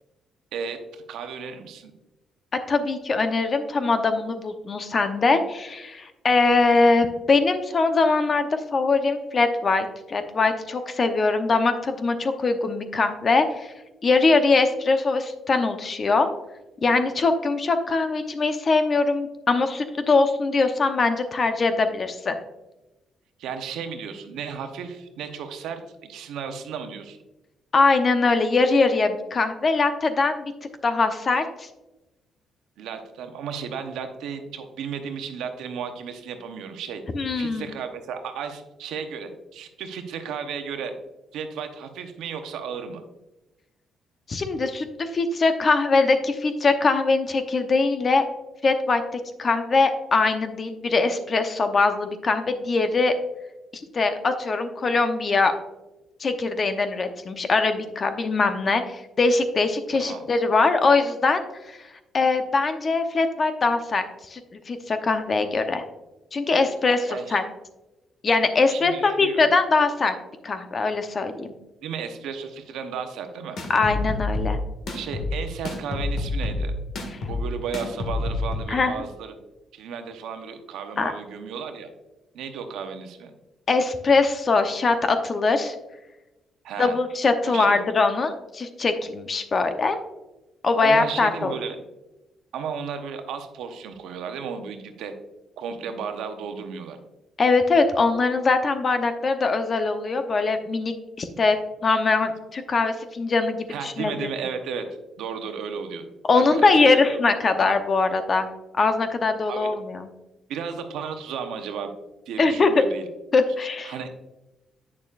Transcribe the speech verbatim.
Eee, kahve önerir misin? A, tabii ki öneririm. Tam adamını buldunuz sen de. Eee, benim son zamanlarda favorim Flat White. Flat White'ı çok seviyorum. Damak tadıma çok uygun bir kahve. Yarı yarıya espresso ve sütten oluşuyor. Yani çok yumuşak kahve içmeyi sevmiyorum ama sütlü de olsun diyorsan bence tercih edebilirsin. Yani şey mi diyorsun? Ne hafif ne çok sert, ikisinin arasında mı diyorsun? Aynen öyle. Yarı yarıya bir kahve. Latte'den bir tık daha sert. Latte ama şey, ben latteyi çok bilmediğim için latte'nin muhakemesini yapamıyorum. Şey, filtre Hmm. kahve mesela ice şeye göre, sütlü filtre kahveye göre Red White hafif mi yoksa ağır mı? Şimdi sütlü filtre kahvedeki filtre kahvenin çekirdeğiyle flat white'daki kahve aynı değil. Biri espresso bazlı bir kahve, diğeri işte atıyorum Kolombiya çekirdeğinden üretilmiş Arabica bilmem ne. Değişik değişik Tamam. çeşitleri var. O yüzden e, bence flat white daha sert sütlü filtre kahveye göre. Çünkü espresso Yani sert. Yani şimdi espresso düşünüyorum. filtreden daha sert bir kahve öyle söyleyeyim. Değil mi? Espresso filtreden daha sert değil mi? Aynen öyle. Şey, en sert kahvenin ismi neydi? Bu böyle bayağı sabahları falan da böyle bazıları filmlerde falan böyle kahve mavi gömüyorlar ya. Neydi o kahvenin ismi? Espresso shot atılır. He. Double shot'ı İşte vardır onun. Çift çekilmiş böyle. O onlar bayağı şey değil sert mi olur. böyle, ama onlar böyle az porsiyon koyuyorlar değil mi? Onu böyle gidip de komple bardağı doldurmuyorlar. Evet evet onların zaten bardakları da özel oluyor. Böyle minik işte normal Türk kahvesi fincanı gibi Ha, değil mi değil mi? düşünebilirsin. Evet evet. Doğru doğru, öyle oluyor. Onun da Espresso. yarısına kadar bu arada. Ağzına kadar dolu Abi olmuyor. biraz da para tuzağı mı acaba diye düşünmüyor değil. Hani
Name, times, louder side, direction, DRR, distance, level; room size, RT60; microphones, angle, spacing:
voice 1, 0.5-1.9 23.4-27.2 32.8-37.0 37.4-40.9 41.3-43.0 59.9-60.3 67.1-67.4 68.7-69.5 71.8-73.6 74.9-76.7 77.3-79.3 79.7-81.9 82.3-83.3 86.6-87.0 87.5-87.8 90.8-91.8 92.5-95.1 95.6-97.0 103.7-104.9 105.2-106.1 106.3-107.2 109.5-109.8 110.5-111.9 112.3-113.0 113.8-114.1, right 6 dB, 85° right, 6 dB, 0.8 m, -34 dB
voice 2, 2.7-13.7 14.0-16.3 16.8-22.3 27.7-30.5 30.8-31.7 37.1-37.7 44.3-48.2 48.6-53.1 53.7-55.5 56.2-61.8 62.1-64.4 64.7-65.8 66.3-67.4 68.2-70.1 70.4-71.5 73.7-74.6 78.7-78.9 81.0-81.1 83.7-85.7 86.8-90.0 90.6-91.6 97.4-104.3 106.2-108.5 108.7-110.0 112.4-112.7 113.3-113.9, left 3 dB, 40° left, 8 dB, 0.8 m, -22 dB
sound 1, 73.6-78.6, left 2 dB, 65° left, 1.6 m, -28 dB
8.5 x 6.6 x 2.4 m, 1.0 s
cardioid pair, 90°, 0 cm